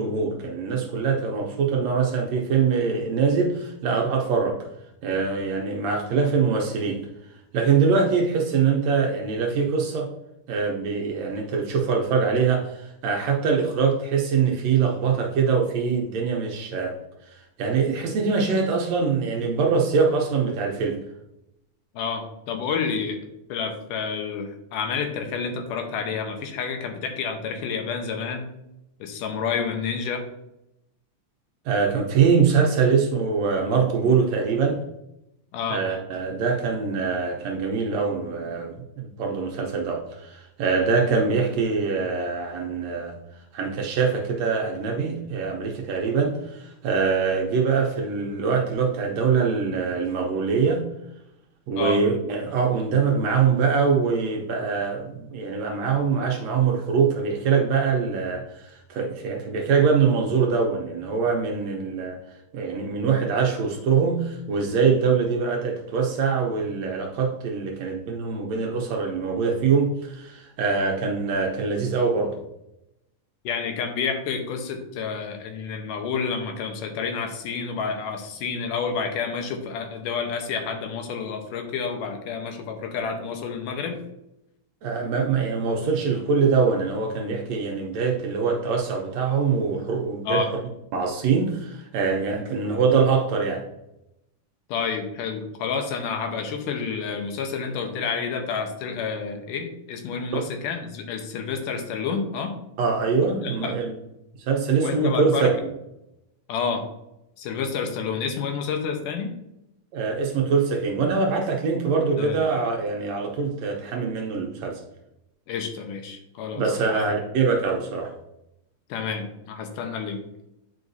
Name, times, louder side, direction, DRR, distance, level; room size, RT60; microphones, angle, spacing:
voice 1, 0.0-4.6 5.0-7.0 7.5-10.1 10.5-17.0 17.3-21.0 31.7-34.8 35.7-43.2 43.5-50.8 51.7-62.2 62.5-72.3 84.8-90.4 90.9-93.6 100.3-100.5 102.8-103.9 104.4-105.5 109.9-114.8 116.6-118.1, right 5 dB, 70° right, 1 dB, 1.7 m, -23 dB
voice 2, 22.0-23.2 23.5-28.5 29.0-30.2 35.5-35.8 51.8-52.0 73.4-84.0 90.3-90.5 92.3-92.4 94.7-102.5 103.3-103.7 104.8-105.5 106.5-106.9 107.4-109.3 112.2-112.4 115.5-117.1 118.9-120.2, left 5 dB, 90° left, 5 dB, 2.4 m, -29 dB
8.7 x 4.7 x 2.6 m, 0.85 s
omnidirectional pair, 3.7 m